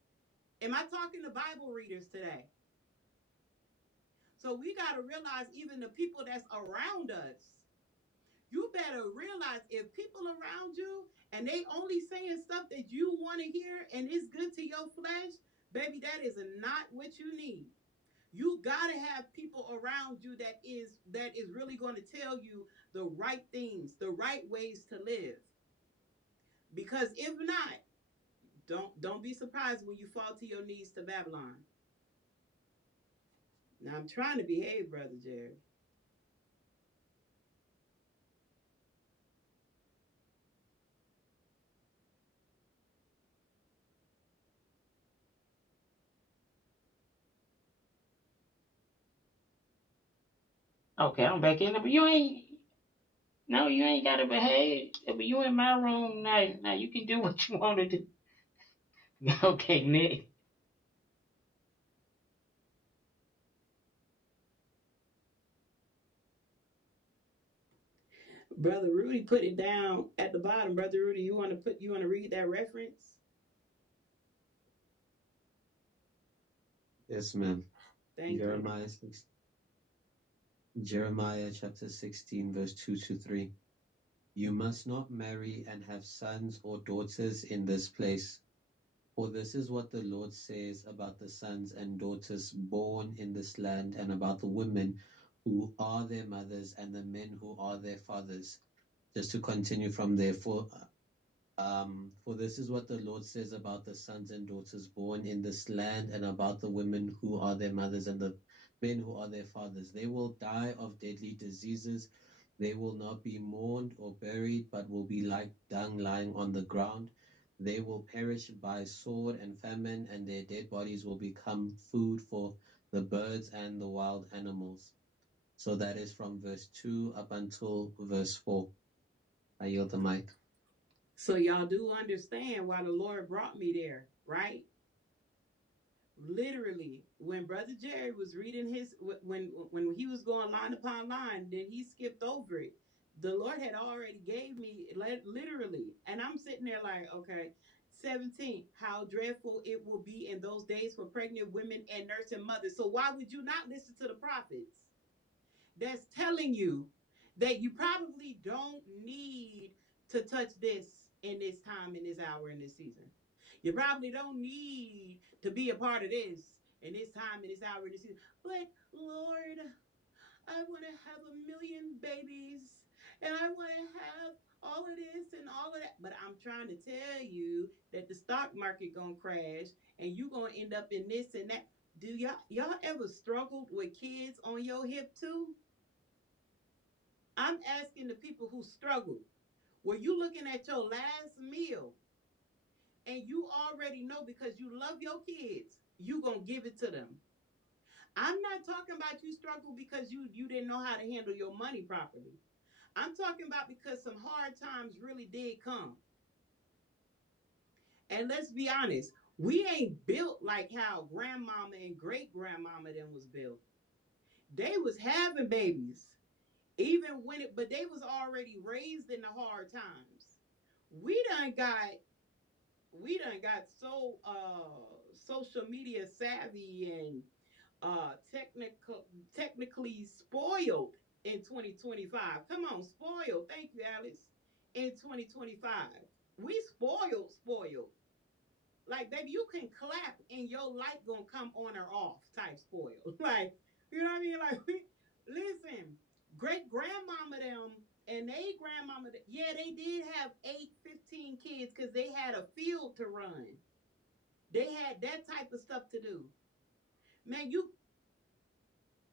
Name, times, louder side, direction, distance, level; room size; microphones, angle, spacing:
voice 1, 0.6-2.5 4.4-7.4 8.5-11.0 11.3-15.4 15.7-17.7 18.3-22.6 22.9-25.4 26.7-27.8 28.7-31.6 33.8-35.5 68.1-72.9 78.2-78.7 131.2-134.6 136.2-142.7 143.1-147.5 148.0-154.6 155.8-156.9 157.4-159.7 160.1-160.8 161.2-163.1 163.4-165.2 165.4-166.4 166.8-168.6 168.9-169.7 170.2-172.7 173.0-174.3 174.6-179.7 180.0-181.6 182.0-185.5 187.4-189.2 189.8-191.9 193.1-195.6 196.0-197.2 197.9-202.3 202.8-205.9 208.1-209.1 209.4-213.6 214.5-215.9 216.8-220.0 220.9-222.0 222.9-227.2 227.8-230.9 231.2-234.1 234.7-236.0 236.4-237.9 238.9-243.5 243.9-244.8 245.3-245.9 246.4-247.8 248.1-253.6 254.5-256.3 257.2-257.7, right 1 dB, 70° right, 1.0 m, -39 dB
voice 2, 51.0-52.4 53.5-58.0 59.2-60.2, equal, 10° left, 0.7 m, -29 dB
voice 3, 77.1-77.6 78.3-79.2 80.7-83.5 84.4-88.4 89.2-98.6 99.1-100.8 101.6-124.9 125.6-128.7 129.6-130.2, right 2 dB, 40° right, 0.5 m, -38 dB
2.8 x 2.6 x 2.5 m
head